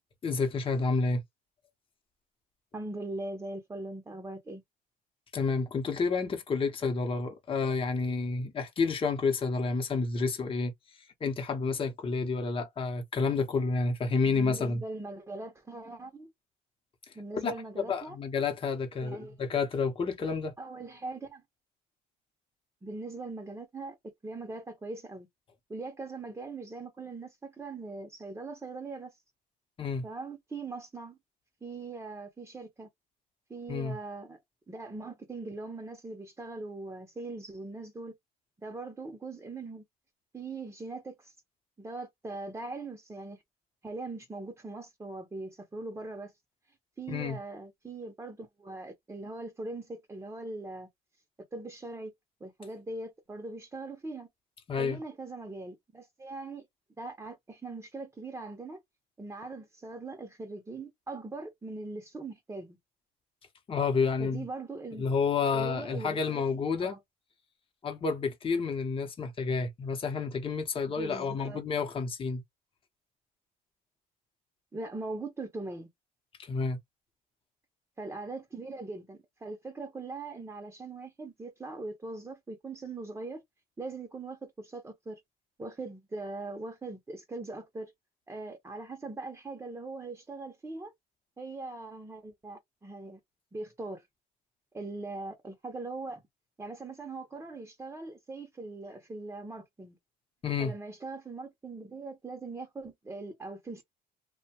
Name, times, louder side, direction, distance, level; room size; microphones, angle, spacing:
voice 1, 0.2-1.2 5.3-10.7 11.2-14.8 17.4-20.5 29.8-30.0 33.7-33.9 47.1-47.4 54.7-55.0 63.7-64.4 65.0-67.0 67.8-72.4 76.4-76.8 100.4-100.7, left 4 dB, 30° left, 0.8 m, -30 dB
voice 2, 2.7-4.6 14.3-16.3 17.1-18.2 19.0-19.3 20.6-21.4 22.8-24.0 24.2-25.3 25.7-29.2 30.0-31.2 31.6-32.9 33.5-34.4 34.7-38.1 38.6-39.8 40.3-41.3 41.8-43.4 43.8-46.3 47.0-50.9 51.5-52.1 52.4-54.3 54.8-56.7 57.0-58.8 59.2-62.8 64.2-65.0 65.5-66.4 66.8-67.0 71.0-71.6 74.7-75.9 78.0-83.4 83.8-85.2 85.6-87.9 88.3-90.9 91.4-93.2 93.5-94.1 94.7-96.2 96.6-100.0 100.6-103.8, right 3 dB, 15° right, 0.7 m, -41 dB
2.7 x 2.2 x 2.8 m
cardioid pair, 110°, 17 cm